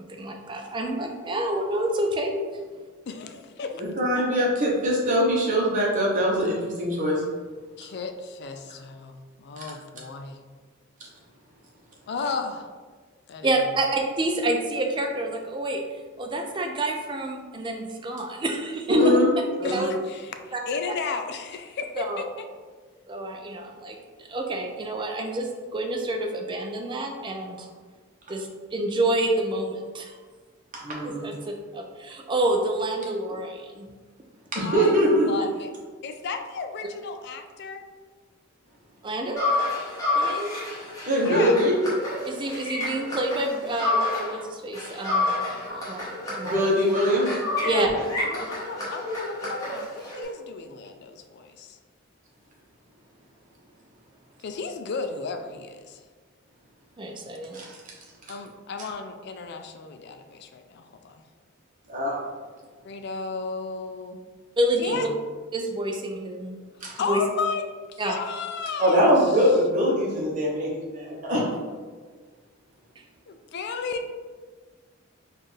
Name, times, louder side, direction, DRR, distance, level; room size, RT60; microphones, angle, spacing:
voice 1, 0.1-2.4 13.4-15.8 16.2-19.1 19.6-19.9 20.5-20.6 22.0-22.2 23.1-27.7 28.3-30.2 31.0-33.9 39.0-39.5 40.2-40.6 42.2-46.7 47.6-47.9 57.0-57.6 64.6-65.1 65.5-66.6 67.1-67.2 68.0-68.2, right 1 dB, 25° right, 2 dB, 0.4 m, -28 dB
voice 2, 3.1-3.7 7.8-10.4 12.1-12.7 13.3-13.7 19.6-22.4 34.6-35.7 36.0-37.8 41.2-41.6 47.6-47.9 48.2-51.8 54.4-56.0 58.3-61.2 62.8-64.2 64.8-65.1 67.0-67.6 67.9-69.1 73.3-74.1, left 4 dB, 55° left, 6 dB, 0.4 m, -34 dB
voice 3, 3.8-7.2 18.9-19.3 19.6-19.9 30.8-31.3 34.5-35.3 41.1-41.8 46.4-47.4 57.5-57.7 61.9-62.1 66.8-67.0 68.8-71.4, equal, 40° right, -4 dB, 0.9 m, -22 dB
sound 1, 39.4-44.4 44.7-50.2, left 2 dB, 15° left, 1.1 m, -29 dB
4.2 x 2.5 x 3.2 m, 1.5 s
head